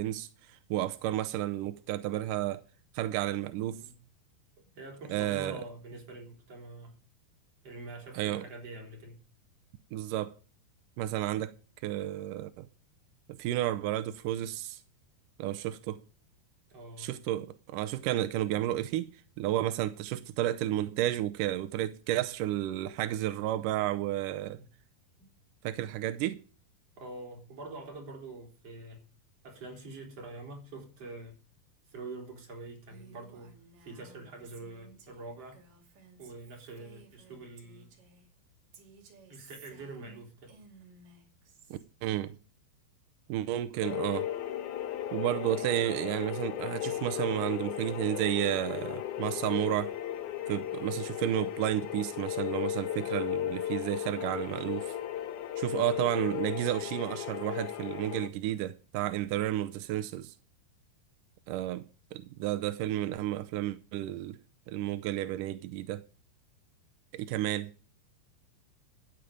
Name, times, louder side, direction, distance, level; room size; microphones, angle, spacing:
voice 1, 0.0-2.6 2.9-3.8 5.1-5.6 8.1-8.4 9.9-10.3 11.0-11.5 11.8-12.7 13.4-14.8 15.4-16.0 17.0-19.1 19.4-24.6 25.6-26.4 42.0-42.4 43.3-44.3 45.1-50.0 50.5-55.0 55.6-60.3 61.5-61.9 62.1-64.4 64.7-66.0 67.1-67.7, right 13 dB, 80° right, 1.9 m, -32 dB
voice 2, 4.6-6.9 7.6-9.2 16.7-17.1 24.6-24.7 27.0-29.0 29.4-31.3 31.9-33.5 33.8-35.6 36.2-37.9 39.3-40.5, right 2 dB, 40° right, 4.6 m, -45 dB
Female speech woman speaking, 32.9-38.3 38.7-41.8, right 4 dB, 60° right, 3.9 m, -56 dB
sound 1, 43.8-58.3, left 11 dB, 75° left, 2.9 m, -35 dB
13.5 x 9.2 x 5.1 m
omnidirectional pair, 4.5 m